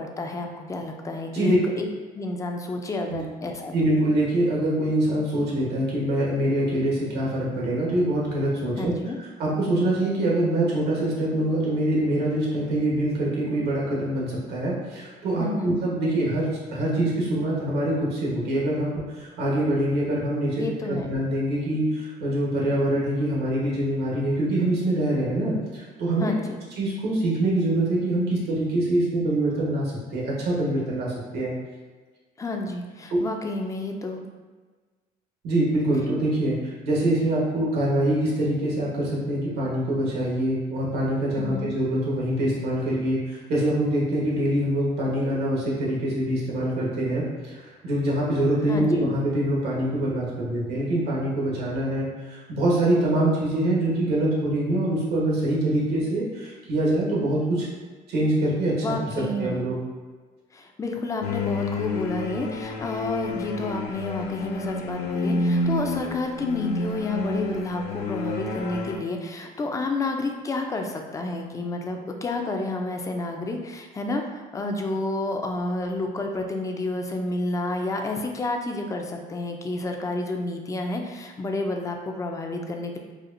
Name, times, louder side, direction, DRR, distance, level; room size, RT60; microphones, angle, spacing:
voice 1, 0.0-1.9 2.1-3.9 8.8-9.2 15.4-15.7 20.6-21.1 26.2-26.6 32.4-34.2 41.4-41.7 48.7-49.1 58.8-59.7 60.5-83.0, left 2 dB, 20° left, 3 dB, 0.4 m, -30 dB
voice 2, 3.7-8.9 9.4-26.3 26.8-31.5 33.1-33.2 35.4-57.7 58.1-58.9 59.4-59.8, right 1 dB, 75° right, -4 dB, 1.2 m, -24 dB
sound 1, 61.2-69.0, left 3 dB, 85° left, 0.5 m, -29 dB
4.3 x 2.3 x 2.5 m, 1.4 s
cardioid pair, 110°, 17 cm